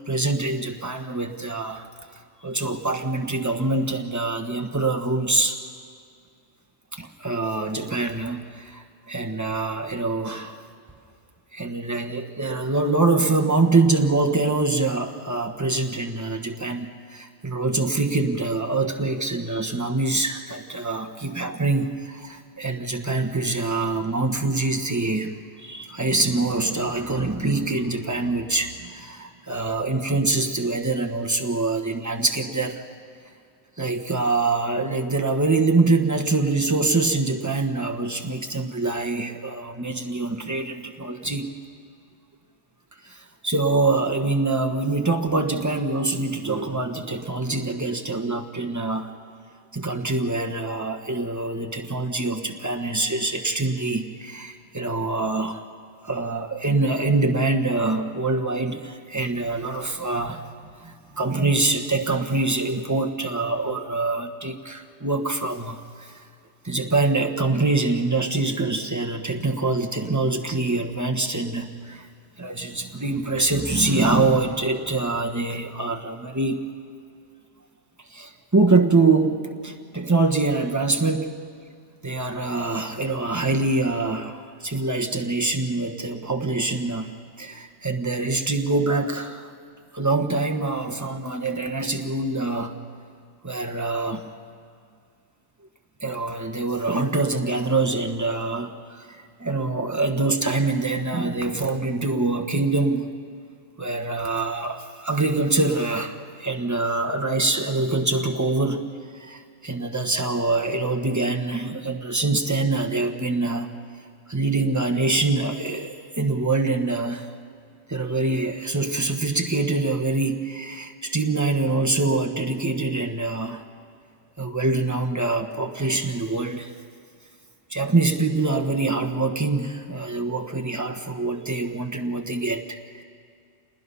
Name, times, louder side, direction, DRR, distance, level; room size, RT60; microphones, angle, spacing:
voice 1, 0.1-1.9 2.4-5.6 6.9-10.6 11.5-32.8 33.8-41.5 43.0-49.1 49.7-55.6 56.0-66.1 66.6-72.1 72.4-76.6 78.1-81.4 82.0-89.5 89.9-92.7 93.4-94.2 96.0-99.1 99.4-103.1 103.8-113.7 114.3-117.3 117.9-123.6 124.4-126.7 127.7-133.0, right 3 dB, 15° right, 3 dB, 1.2 m, -24 dB
28.0 x 20.0 x 5.6 m, 2.3 s
omnidirectional pair, 1.3 m